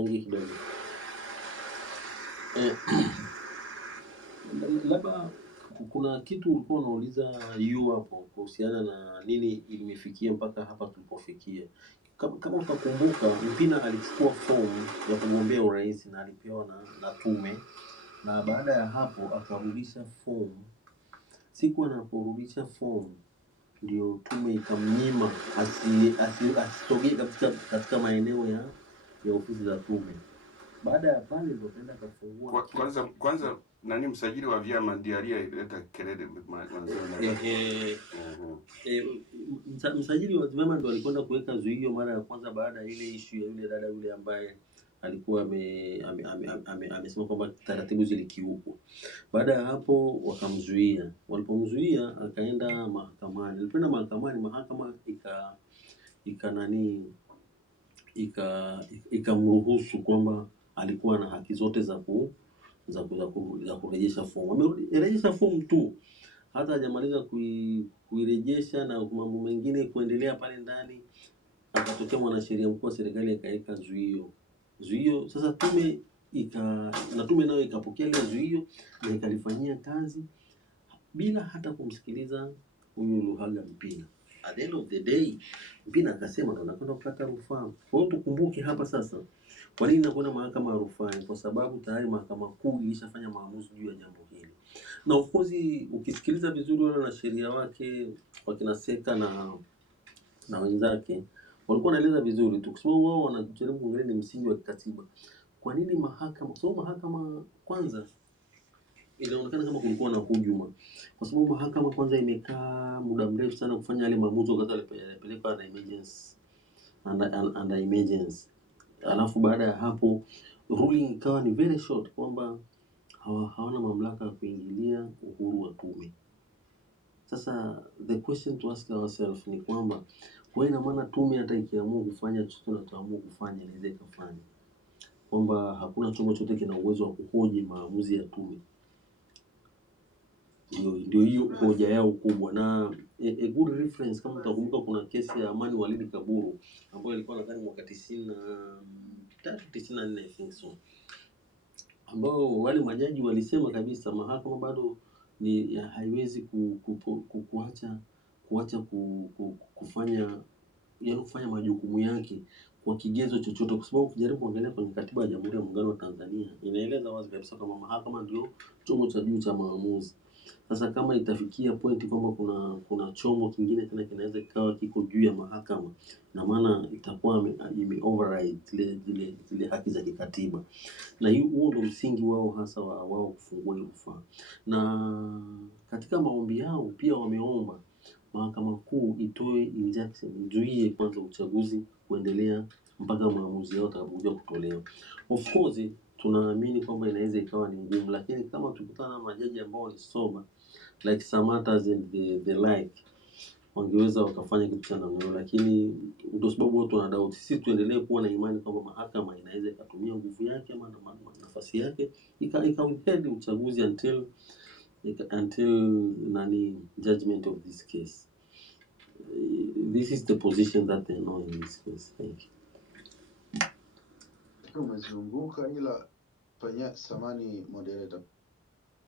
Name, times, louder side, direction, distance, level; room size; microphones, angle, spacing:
voice 1, 0.0-11.9 12.2-20.6 21.6-23.2 23.8-32.5 36.9-38.4 38.7-44.5 45.0-48.6 48.9-55.5 55.8-55.9 56.4-57.1 58.2-58.8 59.1-60.4 60.8-62.3 62.9-71.3 71.7-74.3 74.8-76.0 76.3-80.2 81.1-82.6 83.0-84.0 84.3-89.2 89.5-98.1 98.5-99.6 100.5-105.3 105.6-108.0 109.2-116.3 117.0-118.4 119.0-122.6 123.2-126.1 127.3-133.9 134.2-134.4 135.3-138.6 140.7-150.7 151.1-151.2 152.1-154.9 155.4-158.0 158.5-160.4 161.0-170.1 170.4-187.8 188.3-191.8 192.1-192.6 193.0-195.9 196.2-200.4 200.7-202.9 203.3-212.1 212.4-218.2 218.5-218.7 219.2-222.3 222.9-223.0 223.5-223.7, right 1 dB, 75° right, 0.8 m, -30 dB
voice 2, 32.5-37.4 38.1-38.6, left 3 dB, 40° left, 0.8 m, -33 dB
voice 3, 224.7-226.0 226.6-228.3, left 3 dB, 75° left, 0.8 m, -35 dB
2.5 x 2.1 x 2.4 m
head